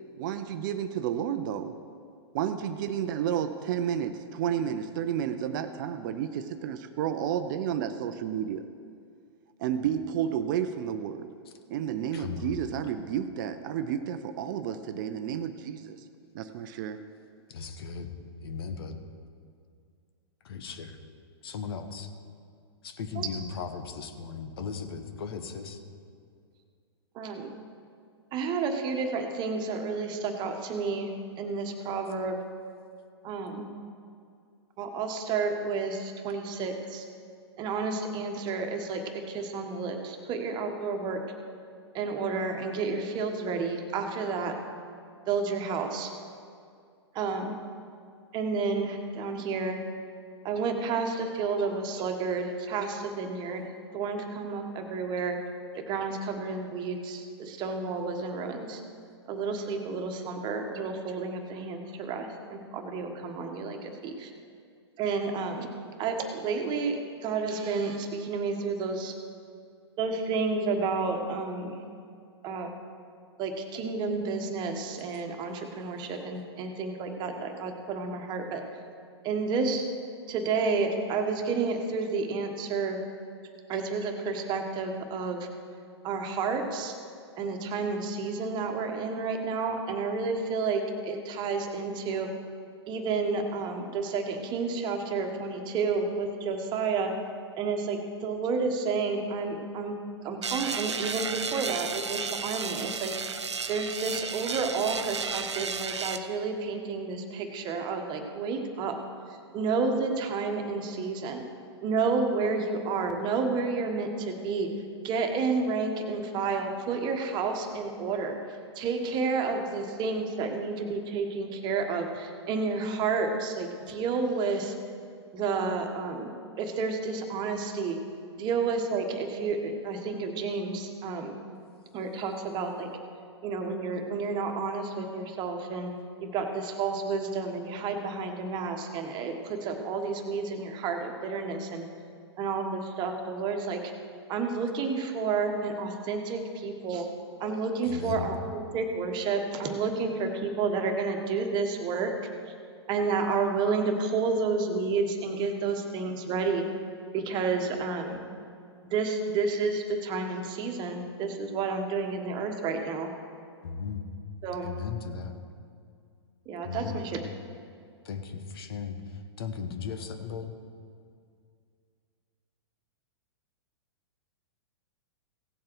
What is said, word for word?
Why aren't you giving to the Lord, though? Why aren't you getting that little ten minutes, twenty minutes, thirty minutes of that time? But you can sit there and scroll all day on that social media and be pulled away from the Word. In the name of Jesus, I rebuke that. I rebuke that for all of us today. In the name of Jesus. That's my share. That's good. Amen, bud. Great share. Someone else speaking to you in Proverbs this morning. Elizabeth, go ahead, sis. Um, I had a few different things that really stuck out to me in this proverb. Um, I'll, I'll start with twenty-six. An honest answer is like a kiss on the lips. Put your outdoor work in order and get your fields ready. After that, build your house. Um, and then down here, I went past a field of a sluggard, past the vineyard. Thorns come up everywhere. The ground's covered in weeds. The stone wall was in ruins. A little sleep, a little slumber, a little folding of the hands to rest, and poverty will come on you like a thief. And um, I lately, God has been speaking to me through those those things about um, uh, like kingdom business and entrepreneurship and, and things like that that God's put on my heart. But in this today, I was getting it through the answer or through the perspective of our hearts and the time and season that we're in right now. And I really feel like it ties into even um, the second Kings chapter twenty-two with Josiah, and it's like the Lord is saying, I'm, I'm, I'm calling, and even before that, like with the army, it's like there's this overall perspective where God's really painting this picture of like, wake up, know the time and season, know where you are, know where you're meant to be, get in rank and file, put your house in order. Take care of the things that need to be taken care of in your hearts. Like, deal with the, um, if there's dishonesty, deal with, like, if you, I think of James, um, where it talks about, like, you know, when you're, when you're not honest with yourself and you've got this false wisdom and you hide behind a mask and it puts up all these weeds in your heart of bitterness and, and all this stuff. The Lord's like, I'm looking for an authentic people. I'm looking for authentic worship. I'm looking for people that are going to do this work and that are willing to pull those weeds and get those things ready, because um, this this is the time and season. This is what I'm doing in the earth right now. So, amen to that. Yeah, that's my share. Thank you for sharing. Duncan, did you have something, bud?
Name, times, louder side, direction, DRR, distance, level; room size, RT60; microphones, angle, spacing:
voice 1, 0.2-1.7 2.3-8.6 9.6-11.3 11.7-16.0 16.3-17.0, right 9 dB, 45° right, 9 dB, 0.6 m, -31 dB
voice 2, 12.1-12.7 17.5-18.1 18.4-19.0 20.4-21.0 21.4-22.1 22.8-25.8 147.8-148.3 163.6-164.0 164.6-165.3 166.6-167.0 168.0-170.6, left 6 dB, 60° left, 7 dB, 1.1 m, -37 dB
voice 3, 27.1-27.5 28.3-31.1 31.4-32.4 33.2-33.7 34.8-37.0 37.6-39.0 39.3-41.2 41.9-44.5 45.3-46.1 47.1-47.6 48.3-49.8 50.4-55.4 55.7-58.8 59.3-64.3 65.0-65.7 66.0-69.1 70.0-71.8 72.4-72.7 73.4-78.6 79.2-79.8 80.3-83.0 83.7-85.5 86.0-86.9 87.4-92.3 92.9-97.1 97.6-100.0 100.2-103.1 103.7-108.9 109.5-111.4 111.8-114.7 115.0-118.3 118.7-124.7 125.3-128.0 128.4-131.4 131.9-132.9 133.4-135.9 136.2-141.9 142.4-143.9 144.3-147.1 147.4-152.1 152.9-156.7 157.1-158.2 158.8-163.1 164.4-164.7 166.4-167.2, right 4 dB, 30° right, 4 dB, 1.4 m, -30 dB
sound 1, 100.4-106.2, right 5 dB, 85° right, 0.7 m, -33 dB
16.5 x 7.4 x 4.7 m, 2.3 s
figure-of-eight pair, 110°, 14 cm